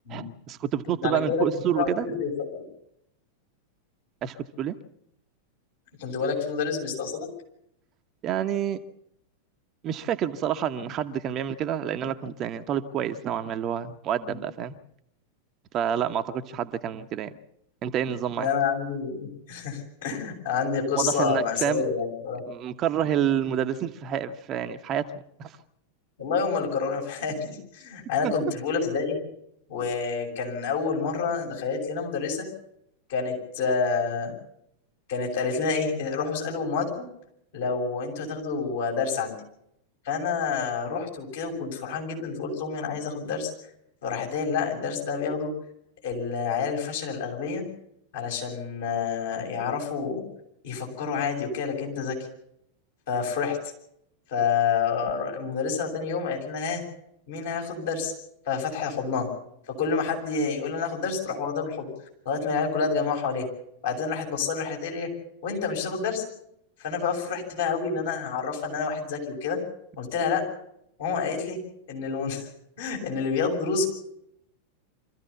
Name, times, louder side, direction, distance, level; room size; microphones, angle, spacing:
voice 1, 0.1-2.1 4.2-4.7 8.2-8.8 9.8-14.8 15.7-17.3 17.8-18.5 20.9-21.8 22.5-25.6 28.2-28.3, right 9 dB, 35° right, 1.1 m, -28 dB
voice 2, 1.0-2.6 6.0-7.3 14.3-14.4 18.4-22.4 26.2-29.2 29.7-32.5 33.1-34.3 35.1-37.1 37.5-39.4 40.1-43.5 44.0-45.5 46.0-47.6 48.1-50.2 50.6-52.2 53.1-53.6 54.3-56.8 57.3-58.1 58.5-59.3 59.7-61.9 62.3-63.5 63.8-65.1 65.4-66.2 66.8-69.6 70.0-70.4 71.0-71.6 71.9-72.5 72.8-73.9, left 5 dB, 55° left, 6.9 m, -28 dB
25.0 x 15.0 x 7.0 m
figure-of-eight pair, 90°, 0 cm